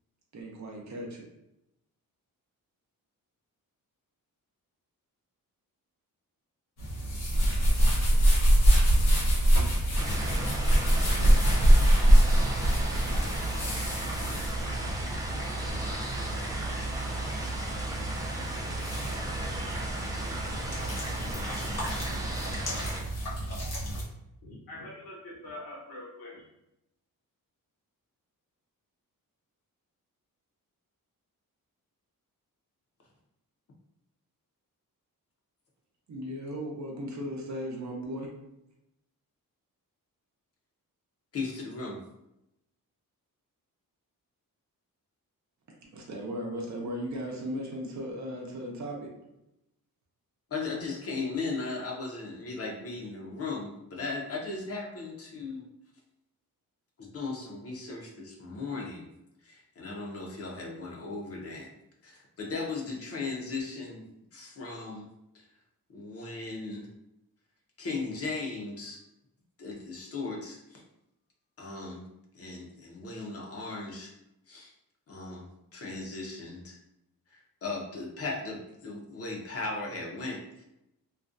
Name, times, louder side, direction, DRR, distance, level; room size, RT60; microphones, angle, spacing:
voice 1, 0.3-1.3 36.1-38.3 45.9-49.1, equal, 50° right, -1 dB, 0.6 m, -36 dB
sound 1, 6.8-24.0, right 1 dB, 60° left, 0.9 m, -25 dB
sound 2, 9.9-23.0, right 1 dB, 10° right, 0.3 m, -36 dB
voice 2, 24.4-26.5, left 1 dB, 85° left, -3 dB, 0.9 m, -44 dB
voice 3, 41.3-42.0 50.5-55.6 57.0-59.1 59.4-61.7 62.0-64.0 64.3-65.1 65.3-65.4 65.9-66.9 67.8-69.0 69.6-70.8 71.6-72.0 72.3-74.1 74.5-74.7 75.1-76.8 77.3-80.6, left 3 dB, 40° left, 0 dB, 0.5 m, -37 dB
2.4 x 2.1 x 2.5 m, 0.86 s
wide cardioid pair, 145°, 35 cm